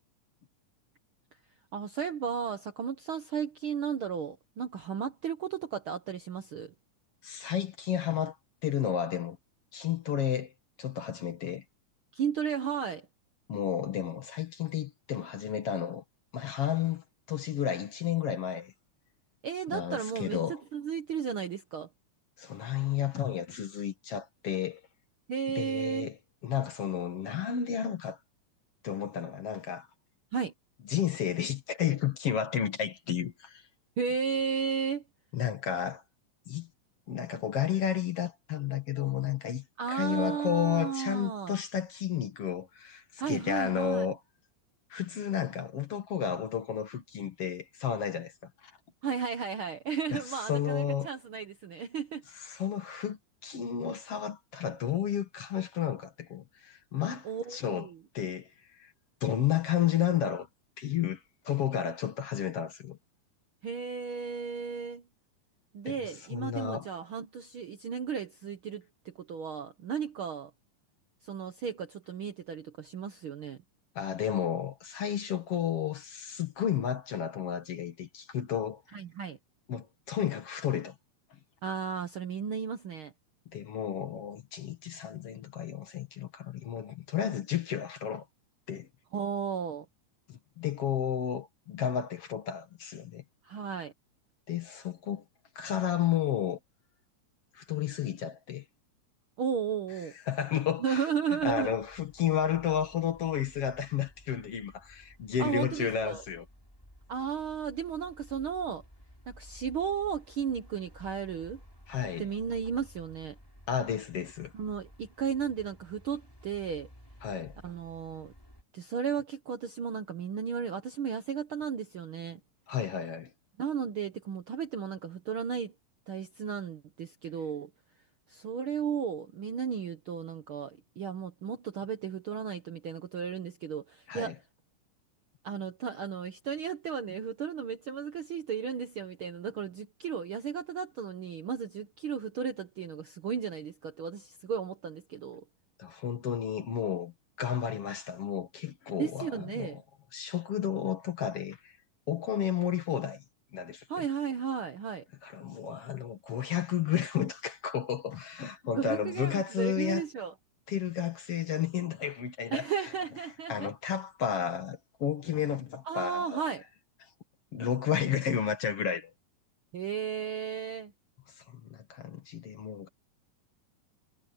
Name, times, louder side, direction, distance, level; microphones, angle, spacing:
voice 1, 1.7-6.7 12.1-13.1 19.4-21.9 25.3-26.1 30.3-30.5 34.0-35.0 39.8-41.6 43.2-44.1 49.0-52.2 57.2-58.0 63.6-65.0 65.7-70.5 71.2-73.6 78.9-79.4 81.6-83.1 89.1-89.8 93.4-93.9 99.4-100.1 100.8-101.7 105.4-106.2 107.1-108.8 109.3-111.6 112.2-113.4 114.5-116.9 117.6-118.3 118.7-122.4 123.6-125.7 126.1-127.7 128.3-134.3 135.4-145.4 149.0-149.8 153.9-155.0 158.7-160.3 162.5-163.7 165.8-166.7 169.7-170.9, right 7 dB, 60° right, 1.4 m, -34 dB
voice 2, 7.2-8.4 8.6-9.4 9.7-10.5 10.8-11.6 13.5-16.0 16.3-18.7 19.7-20.6 22.4-24.8 25.6-26.1 26.4-28.2 28.8-29.9 30.9-33.6 35.3-36.0 36.5-36.7 37.1-44.2 44.9-48.3 50.1-50.2 50.5-51.1 52.5-57.9 58.1-58.5 58.8-58.9 59.2-60.5 60.8-63.0 65.9-66.0 66.3-66.9 74.0-78.8 79.7-80.9 83.5-88.2 88.7-88.9 90.3-93.2 94.5-95.2 95.6-96.6 97.5-98.6 100.3-101.1 101.4-106.4 111.9-112.3 113.7-114.5 117.2-117.6 122.7-123.3 134.1-134.3 145.8-147.1 147.4-149.8 150.1-151.7 152.1-153.2 153.5-153.8 155.2-160.0 160.7-162.6 163.5-166.4 167.5-169.1 171.5-172.9, left 9 dB, 55° left, 2.3 m, -32 dB
sound 1, 101.4-118.6, equal, 5° left, 6.9 m, -55 dB
omnidirectional pair, 3.6 m